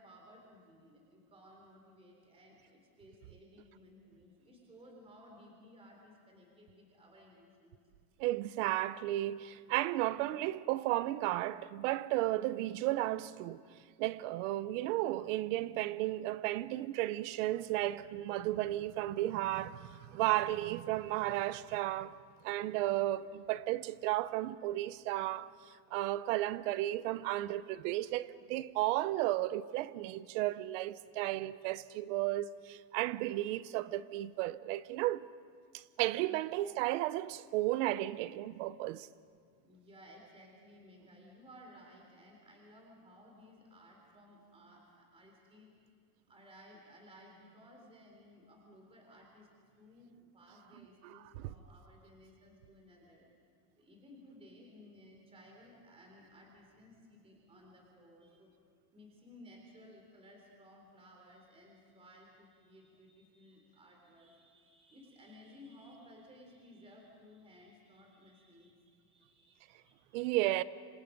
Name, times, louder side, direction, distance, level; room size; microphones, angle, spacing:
voice 1, 0.0-7.8 36.3-36.4 39.6-45.9 46.3-53.3 53.8-58.5 58.9-70.4, equal, 15° right, 3.8 m, -58 dB
voice 2, 8.2-13.6 14.0-22.1 22.4-25.5 25.9-35.2 35.7-39.1 51.0-51.2 70.1-70.6, right 16 dB, 60° right, 0.8 m, -34 dB
28.0 x 26.5 x 5.3 m
cardioid pair, 175°, 44 cm